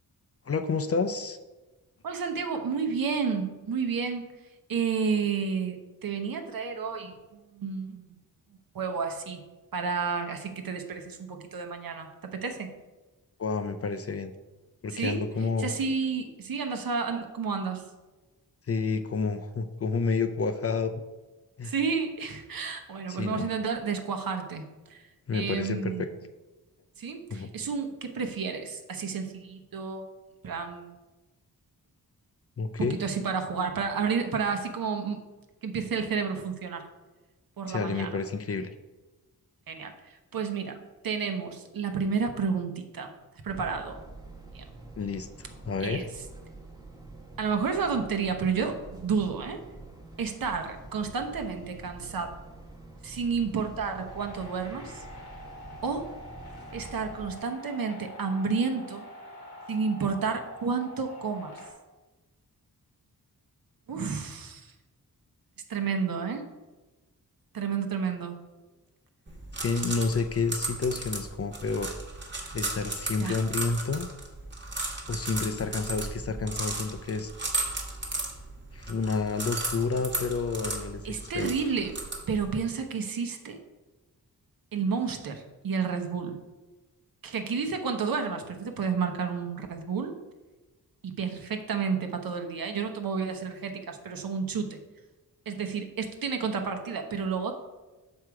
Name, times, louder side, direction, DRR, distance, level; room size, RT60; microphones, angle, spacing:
voice 1, 0.5-1.4 13.4-14.3 14.8-15.7 18.7-20.9 21.6-21.7 23.1-23.5 25.3-26.1 27.3-27.5 32.6-33.0 37.7-38.7 45.0-46.0 69.6-71.9 72.5-74.1 75.1-77.3 78.7-81.0 81.3-81.6, left 4 dB, 40° left, 9 dB, 0.5 m, -29 dB
voice 2, 2.0-4.3 4.7-8.2 8.7-9.4 9.7-12.7 14.9-15.2 15.6-17.9 21.6-25.1 25.3-26.2 27.0-30.1 30.4-30.9 32.8-35.2 35.6-36.8 37.6-38.2 39.7-43.1 43.4-44.0 44.5-44.7 45.8-46.0 47.4-49.6 50.2-52.4 53.0-55.0 55.8-56.1 56.7-59.1 59.7-61.5 63.9-64.7 65.7-66.4 67.5-68.4 73.2-73.4 81.0-81.9 82.3-83.6 84.7-86.4 87.2-90.1 91.0-94.8 95.5-97.5, right 5 dB, 65° right, 5 dB, 0.9 m, -31 dB
sound 1, 43.5-57.4, right 2 dB, 10° right, 1.2 m, -47 dB
sound 2, 54.1-61.7, left 1 dB, 80° left, 1.4 m, -45 dB
sound 3, 69.3-82.6, right 2 dB, 30° right, 1.3 m, -35 dB
6.2 x 4.7 x 4.7 m, 1.2 s
wide cardioid pair, 85°, 38 cm